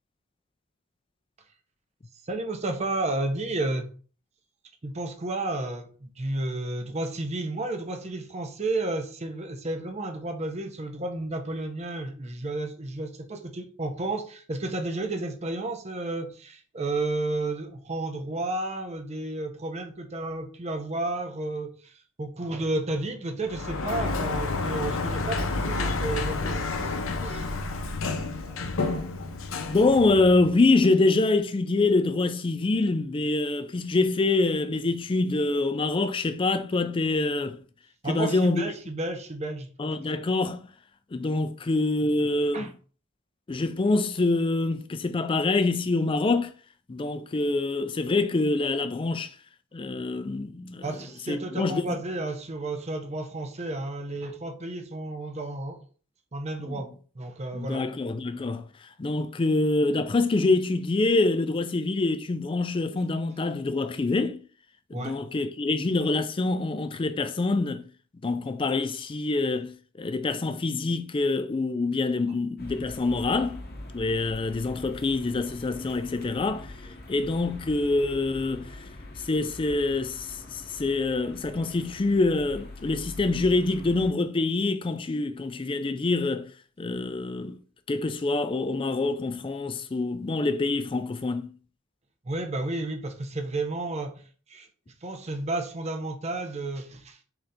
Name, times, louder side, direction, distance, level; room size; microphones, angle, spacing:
voice 1, 2.2-3.9 4.8-21.9 22.2-27.5 28.2-29.2 29.6-29.7 38.0-39.7 42.5-42.7 50.8-55.8 56.3-56.9 57.1-57.8 64.9-65.2 92.2-94.2 94.5-94.7 95.0-97.2, right 2 dB, 30° right, 0.6 m, -32 dB
Sliding door, 23.5-30.6, left 3 dB, 70° left, 0.6 m, -30 dB
voice 2, 29.7-37.6 38.1-38.7 39.8-40.6 41.1-42.7 43.5-46.5 46.9-49.3 49.7-50.8 51.3-52.0 56.6-56.8 57.5-58.7 59.0-64.4 64.9-67.8 68.2-73.6 73.9-76.7 77.1-78.8 79.2-86.5 86.8-87.6 87.9-91.5, left 3 dB, 25° left, 0.4 m, -25 dB
sound 1, 72.6-84.1, left 2 dB, 45° left, 0.9 m, -43 dB
3.8 x 3.3 x 4.2 m
head